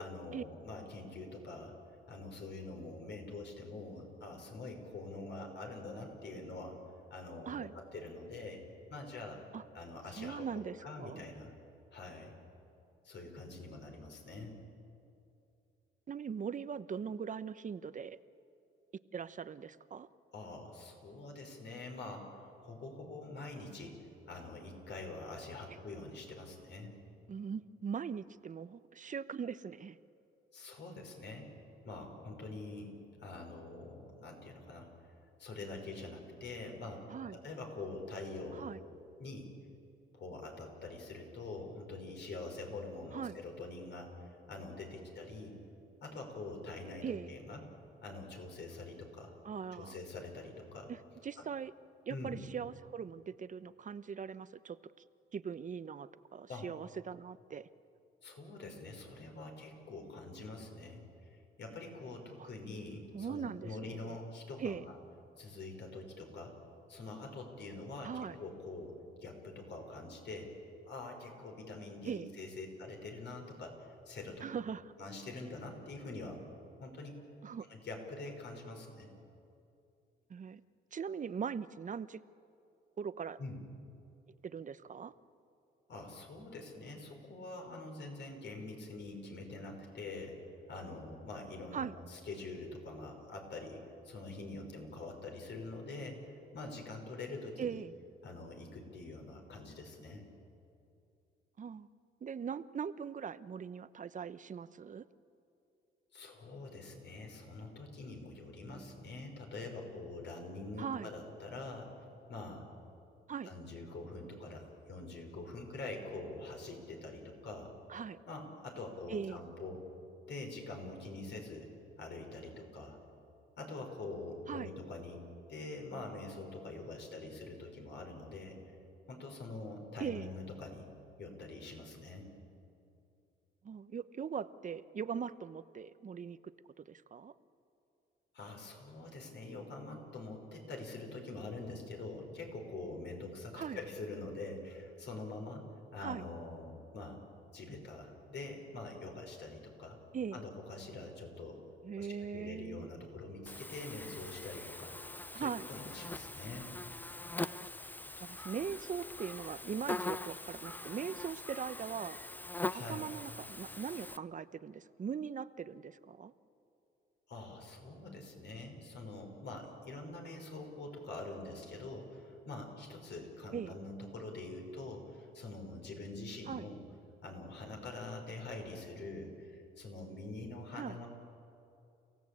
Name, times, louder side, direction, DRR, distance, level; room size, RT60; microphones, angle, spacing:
voice 1, 0.0-1.7 2.1-6.8 7.1-8.6 8.9-9.4 9.7-11.5 11.9-12.3 13.0-14.6 20.3-24.0 24.3-26.9 30.5-31.5 31.8-34.9 35.4-38.7 39.2-39.5 40.1-45.6 46.0-47.6 48.0-49.3 49.7-50.9 51.4-51.5 52.1-52.4 56.5-56.7 58.2-65.0 65.4-66.6 66.9-70.5 70.8-74.4 75.0-76.4 76.8-77.2 77.7-79.1 83.4-83.6 85.9-90.4 90.7-97.7 98.2-100.3 106.1-112.0 112.3-112.7 113.4-117.7 118.3-119.9 120.3-121.7 122.0-123.0 123.6-128.6 129.1-130.9 131.2-132.3 138.3-145.7 145.9-147.2 147.5-150.0 150.3-151.6 152.0-154.9 155.3-156.7 162.7-163.0 167.3-176.8 177.2-181.1, left 2 dB, 60° left, 2 dB, 5.5 m, -45 dB
voice 2, 10.2-11.2 16.1-18.2 19.1-20.1 27.3-30.0 37.1-37.4 38.5-38.8 43.1-43.4 47.0-47.3 49.4-50.0 50.9-51.0 51.2-51.7 52.1-54.8 55.3-57.7 62.4-62.5 63.1-64.2 64.6-64.8 68.0-68.4 72.0-72.3 74.4-74.8 77.4-77.7 80.3-80.6 80.9-82.2 83.0-83.4 84.4-85.1 91.7-91.9 97.6-97.9 101.6-101.9 102.2-105.1 110.8-111.1 113.3-113.5 117.9-118.2 119.1-119.4 124.5-124.7 130.0-130.3 133.6-136.5 136.8-137.3 143.6-143.8 146.0-146.2 150.1-150.4 151.8-152.9 155.3-155.6 158.2-162.2 162.7-166.3 173.5-173.7 176.5-176.7 180.7-181.0, right 7 dB, 40° right, 14 dB, 0.8 m, -40 dB
Buzz, 153.5-164.2, left 2 dB, 10° left, 0.5 m, -43 dB
30.0 x 16.5 x 8.6 m, 2.6 s
cardioid pair, 90°, 20 cm